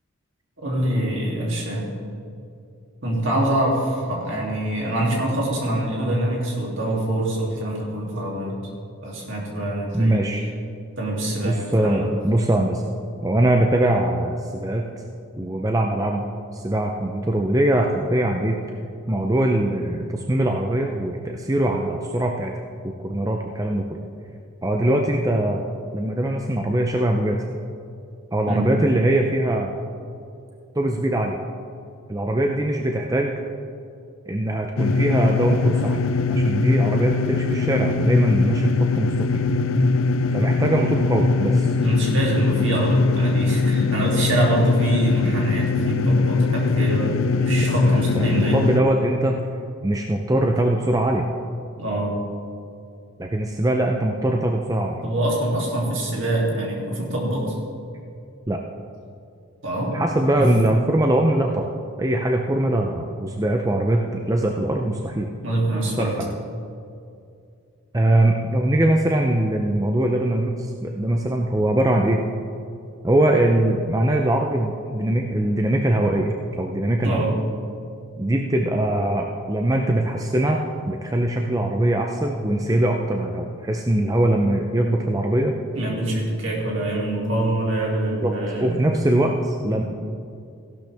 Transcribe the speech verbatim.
قول لي يا هشام. كنت عاوز أعرف يعني أنا عندي معلومات خاصة أصلا عن الإيروداينامكس والداون فورس والكلام ده كله في العربيات. سمعت بقى إن أنت إيه ماشي. تمام السباق بص والكلام ده. بص يا هندسة، هو أنا بتابع السباقات وبلعب ألعاب سباق على الكمبيوتر، وليا خلفية عن إيه موضوع ال- تصميم العربية وتأثيره على السرعة بتاعتها والكورنرات والكلام ده كله. أه دلوقتي أنت لما تبقى مثلا عربية شبه بوجاتي أو العربيات اللي هي فيها توب سبيد عالية، العربيات دي مش بتحتاج إنها تكون فيها داون فورس عالي، عشان دي عربيات بتمشي في الشارع دايما ماشية في خط مستقيم، فمحتاجة موتور قوي بس. مش لازم يبقى فيه أرض عادي. أنا قلت الشارع برضه فيه منحنيات وفيه مطبات وحاجات كده، مش خط مستقيم المطب دايما. دوت انت مش مضطر تاخده بسرعه عاليه، اه. لكن السباق لا، انت مضطر تاخده بسرعه عاليه. طب هو أصلا أصلا في السباق يعني بيبقى فيه مطبات؟ لا، اه. حسب بقى الفورمولا واحد، لا طبعا اي حاجه فورمولا وسباقات وعربيات لازقه في الارض مستحيل. أنا كنت استغرب. آم، لو نيجي مثلا للموضوع الايرودينامكس ده، مثلا هو عباره عن ايه؟ هو ال- معناه بالعربي الديناميك الديناميكا الهوائيه او الديناميكا الهواء. اه. دي بتبقى لما انت بتحسنها بتخلي شكل العربيه احسن وانسيابي اكتر على الهواء، بحيث ان الهواء لما يخبط في العربيه. ما يعملش احتكاك ولا يعمل مقاومة ولا يعمل بالظبط، وفي نفس الوقت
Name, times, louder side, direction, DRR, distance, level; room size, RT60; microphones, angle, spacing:
voice 1, 0.6-1.9 3.0-8.6 9.0-10.2 11.0-12.1 28.5-28.7 41.8-47.1 47.4-48.6 51.8-52.1 55.0-57.5 59.6-60.0 60.4-60.5 65.4-66.1 77.0-77.4 85.8-88.7 89.7-89.8, right 1 dB, 55° right, -3 dB, 2.9 m, -24 dB
voice 2, 9.9-10.4 11.4-12.8 13.2-14.9 15.4-16.2 16.5-18.6 19.1-22.5 23.0-24.0 24.6-25.6 25.9-27.6 28.3-29.7 30.7-31.4 32.1-33.4 34.3-36.0 36.3-39.4 40.3-41.8 47.6-49.4 49.8-51.3 53.2-55.0 58.5-58.6 59.9-61.7 62.0-65.3 66.0-66.3 67.9-72.2 73.0-77.3 78.2-80.6 80.9-85.5 88.2-88.3 88.6-89.8, right 1 dB, 15° right, 2 dB, 0.5 m, -22 dB
sound 1, 34.8-48.8, left 3 dB, 65° left, 0.5 m, -21 dB
15.5 x 11.5 x 3.5 m, 2.5 s
head